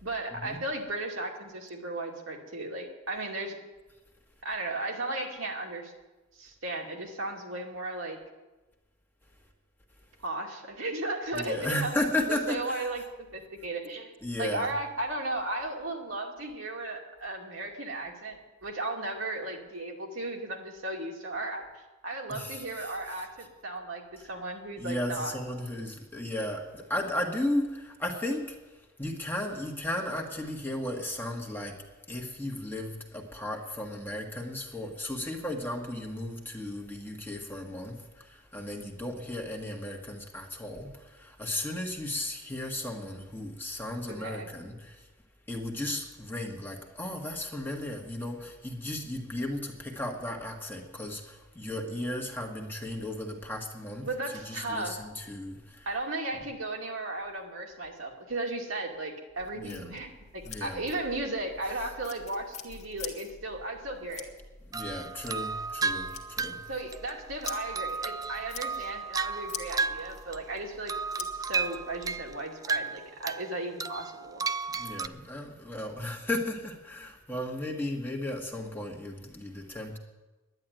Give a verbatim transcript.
But I feel like British accents are super widespread too. Like, I mean, there's, I don't know. It's not like I can't understand. It just sounds way more like posh. I think that's what it is. They were like sophisticated. Yeah. Like, our, I don't know. I would love to hear what an American accent, which I'll never like be able to because I'm just so used to our. I would love to hear what our accents sound like to someone who's like yeah, not. someone who's yeah. I I do. I think. You can you can actually hear what it sounds like if you've lived apart from Americans for so say for example you move to the U K for a month and then you don't hear any Americans at all. As soon as you hear someone who sounds American, it would just ring like, oh, that's familiar. You know, you just you'd be able to pick out that accent because your ears have been trained over the past month to just tough. listen to. I don't think I could go anywhere where I would immerse myself because, as you said, like everything, yeah. like yeah. I, even music, I'd have to like watch T V. Like it's still, I still hear it. Yeah, true, true, true. So that's different. I agree. Like, I understand, and that would be a great idea. But like, I just feel like it's so, as you said, widespread. Like, is that even possible? Yeah. Uh, well, well, maybe, maybe at some point you you'd attempt.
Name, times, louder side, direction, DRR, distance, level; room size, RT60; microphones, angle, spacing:
voice 1, 0.0-3.6 4.4-5.9 6.4-8.2 10.2-12.0 12.3-13.0 13.3-14.1 14.4-21.7 22.0-25.4 44.1-44.5 54.0-55.0 55.9-64.3 66.7-74.5, right 2 dB, 70° right, 0 dB, 2.6 m, -35 dB
voice 2, 11.3-12.9 14.2-14.7 22.3-22.6 24.8-28.5 29.0-31.8 32.1-45.0 45.5-54.1 54.5-55.9 59.6-59.9 60.4-60.8 64.7-66.6 74.7-80.0, left 1 dB, 10° left, 1 dB, 1.6 m, -35 dB
sound 1, 59.4-72.4, left 5 dB, 35° left, 1.6 m, -47 dB
sound 2, 64.7-70.6 70.9-73.4 73.8-75.1, right 4 dB, 20° right, 0.3 m, -33 dB
10.5 x 10.5 x 9.0 m, 1.1 s
head